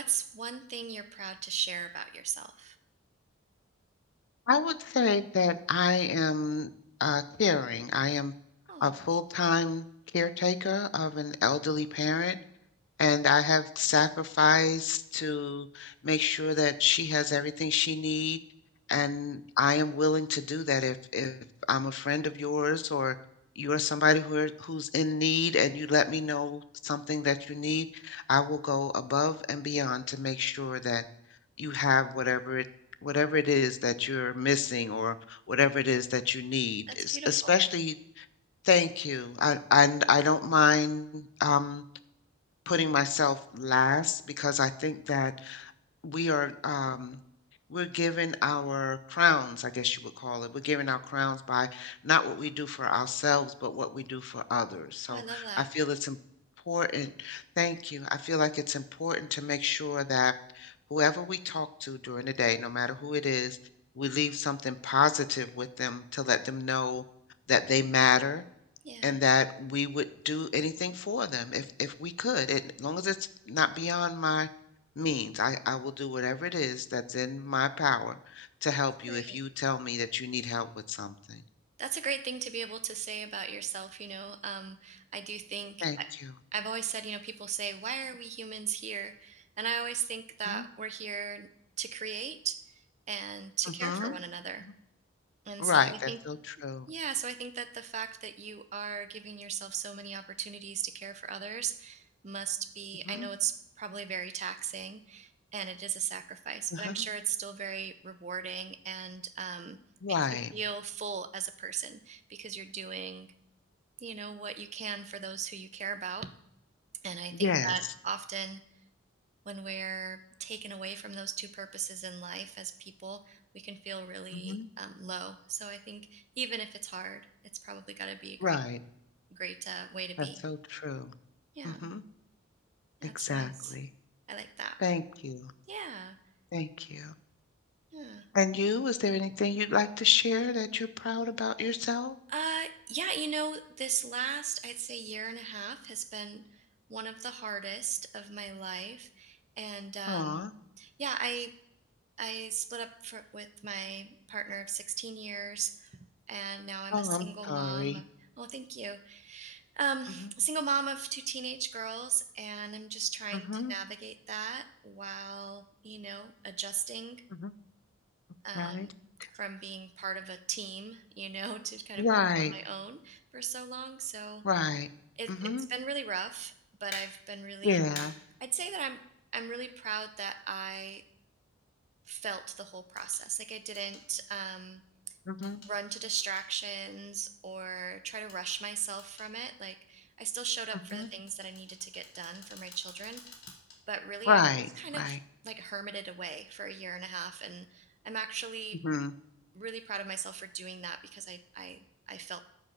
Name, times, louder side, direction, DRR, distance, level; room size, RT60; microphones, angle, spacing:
voice 1, 0.0-2.8 8.7-8.9 18.9-19.0 36.9-37.6 55.1-55.7 68.8-69.2 79.1-79.4 81.8-86.1 86.5-91.5 91.8-92.8 93.1-94.7 95.5-96.2 96.9-109.8 110.1-110.2 110.5-113.3 114.0-116.3 117.0-118.6 119.5-127.2 127.5-128.6 129.3-130.4 131.6-131.9 133.0-133.7 134.3-134.8 135.7-136.2 137.9-138.3 142.3-146.6 146.9-150.5 150.8-151.5 152.2-156.0 156.3-158.1 158.4-167.2 168.4-168.9 169.3-172.0 172.4-174.4 175.2-176.5 176.8-177.8 178.4-179.0 179.3-181.0 182.1-184.8 185.7-193.2 193.9-194.4 194.8-195.2 195.4-198.8 199.5-202.4, right 7 dB, 35° right, 12 dB, 0.6 m, -38 dB
voice 2, 4.5-6.7 7.0-8.3 8.8-9.9 10.1-12.4 13.0-18.4 18.9-23.1 23.6-31.0 31.6-32.7 33.0-38.3 38.6-41.8 42.7-45.7 46.0-47.2 47.7-56.2 56.7-63.6 64.0-67.0 67.5-68.4 69.0-73.2 73.5-74.5 75.0-81.4 85.8-86.0 90.5-90.6 93.8-94.2 95.6-96.4 96.6-96.9 103.1-103.3 106.7-107.0 110.0-110.5 117.3-117.7 124.3-124.7 128.4-128.8 130.2-131.1 131.6-132.0 133.0-133.9 134.8-135.5 136.5-137.1 138.3-142.2 150.1-150.5 156.9-158.0 163.3-163.7 167.4-167.5 168.5-168.9 172.0-172.5 174.4-174.9 175.3-175.7 177.6-178.1 185.3-185.6 190.9-191.1 194.3-194.7 194.9-195.2 198.8-199.1, left 5 dB, 65° left, 15 dB, 0.5 m, -28 dB
sound 1, 176.9-177.0 177.9-178.1 180.1-180.2 183.0-183.2 183.7-184.0 185.4-185.7 186.2-186.5 188.3-188.6 189.0-189.3 190.9-193.8 194.2-194.3, left 4 dB, 50° left, 2.6 m, -47 dB
13.5 x 5.0 x 5.9 m, 0.76 s
head